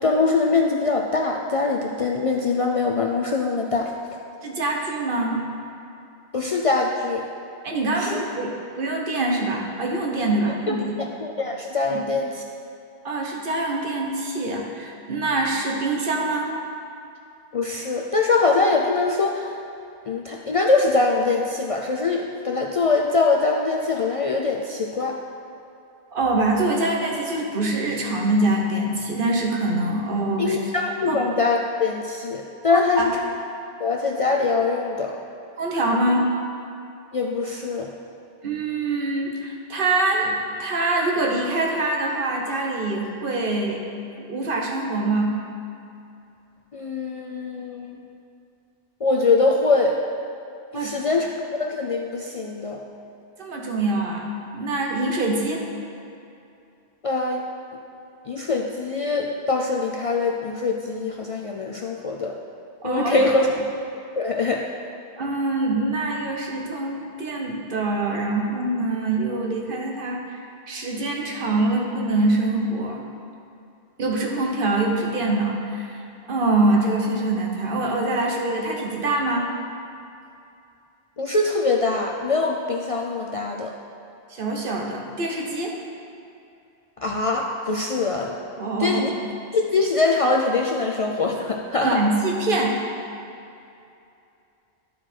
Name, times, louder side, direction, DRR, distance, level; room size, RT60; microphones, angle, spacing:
voice 1, 0.0-4.0 6.3-7.2 8.0-8.2 10.5-10.8 11.2-12.3 17.5-19.5 20.1-25.2 30.4-33.1 33.8-35.2 37.1-37.9 46.7-48.0 49.0-50.0 50.7-51.3 51.6-52.8 57.0-57.4 57.7-57.8 58.3-62.4 62.8-63.5 64.2-64.6 81.2-83.7 87.0-88.3 88.8-89.1 89.5-92.0, left 3 dB, 55° left, 0 dB, 0.3 m, -23 dB
voice 2, 4.4-5.4 7.6-11.0 11.9-12.0 13.0-16.5 26.1-30.7 31.0-31.2 32.7-33.1 35.6-36.3 38.4-43.8 44.2-45.4 50.7-50.9 53.4-55.6 62.8-63.3 65.2-70.4 70.7-73.0 74.0-79.5 84.3-85.7 88.6-89.1 91.8-92.8, right 2 dB, 55° right, 0 dB, 1.2 m, -24 dB
11.5 x 4.5 x 4.4 m, 2.6 s
omnidirectional pair, 1.1 m